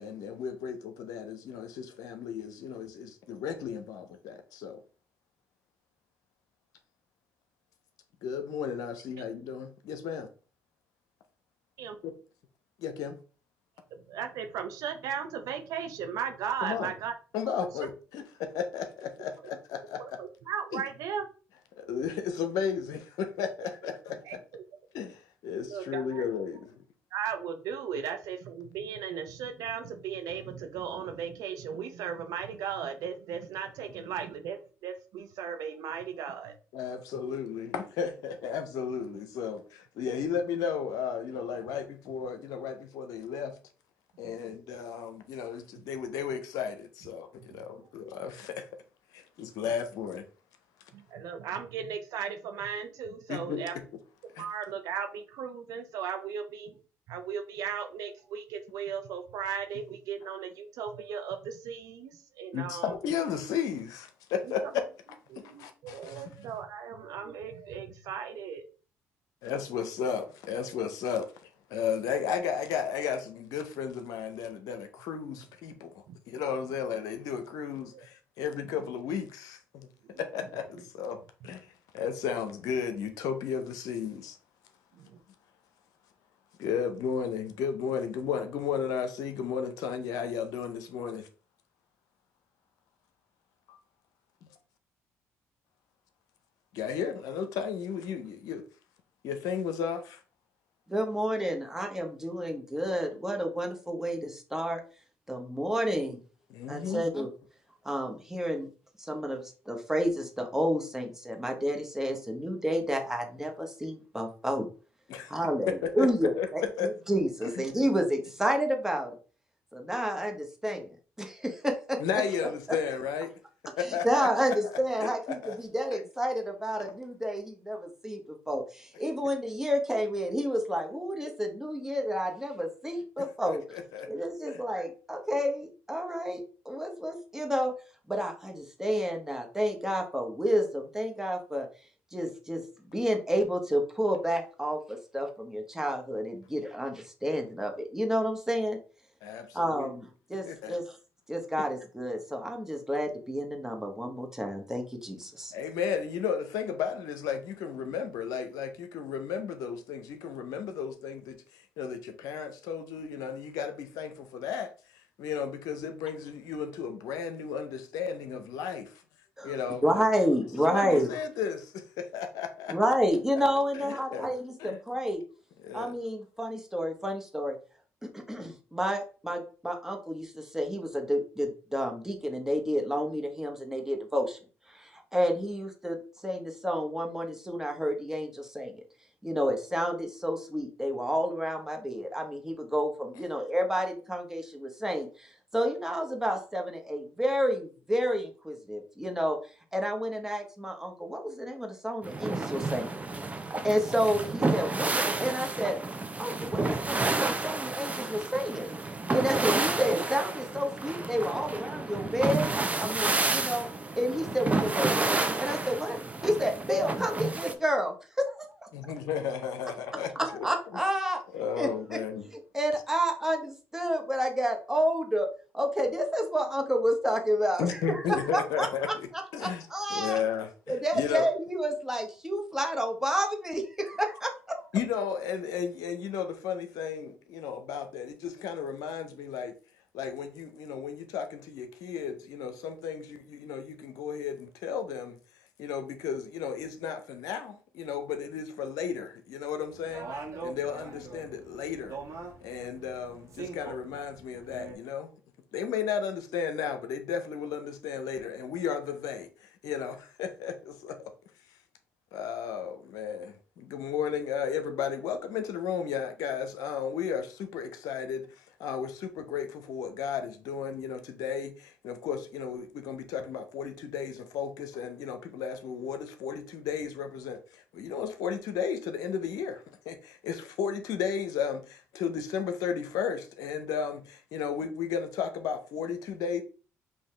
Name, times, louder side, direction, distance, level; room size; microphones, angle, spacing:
voice 1, 0.0-4.8 8.2-10.3 12.0-12.1 12.8-13.2 16.6-16.9 17.3-20.2 20.7-20.8 21.8-24.4 24.9-26.7 36.7-43.6 44.2-48.7 49.1-50.2 53.3-53.6 54.3-54.4 62.5-64.8 65.4-66.2 69.4-79.9 80.2-81.7 81.9-84.4 86.6-91.3 93.7-93.8 94.4-94.5 96.7-98.6 99.2-100.2 106.5-107.0 115.1-115.3 115.8-116.1 116.4-116.9 117.4-117.6 122.0-123.3 123.8-124.3 125.0-125.5 126.8-126.9 133.5-134.1 134.5-134.6 149.2-149.9 150.4-150.8 155.5-164.7 165.2-168.9 169.4-170.0 170.6-172.8 173.7-174.3 174.6-174.8 175.6-175.9 218.7-220.5 221.3-222.3 227.6-231.3 234.7-239.5 239.9-245.2 245.6-250.1 250.4-252.0 252.4-255.1 255.5-261.0 262.1-286.4, left 7 dB, 80° left, 0.7 m, -34 dB
voice 2, 13.9-17.1 20.0-21.3 23.6-23.7 24.2-24.6 25.7-26.3 27.1-36.5 44.2-44.3 47.5-47.6 50.9-53.7 54.4-56.8 57.1-62.9 64.4-64.7 65.3-68.7 76.1-76.2 77.9-78.1 80.0-80.2 80.7-80.8 84.9-85.2, right 7 dB, 75° right, 0.7 m, -37 dB
voice 3, 100.9-104.8 105.3-106.2 106.7-107.3 107.8-108.7 109.0-114.7 115.3-119.2 119.7-122.0 123.8-133.8 134.1-137.7 138.1-141.7 142.1-142.6 142.9-148.8 149.5-151.0 151.3-155.5 169.4-169.5 169.8-171.1 172.7-175.2 175.7-177.6 178.0-184.4 184.7-188.8 189.2-199.4 199.7-202.9 203.6-205.8 206.2-208.7 209.1-212.5 212.8-213.7 214.0-218.7 220.2-221.2 221.6-222.0 222.3-225.3 225.5-230.2 230.7-234.6, equal, 5° right, 1.3 m, -30 dB
sound 1, 202.0-217.5, right 3 dB, 25° right, 0.8 m, -30 dB
sound 2, 249.7-254.7, right 4 dB, 60° right, 1.5 m, -43 dB
5.6 x 2.7 x 3.3 m
supercardioid pair, 60°, 6 cm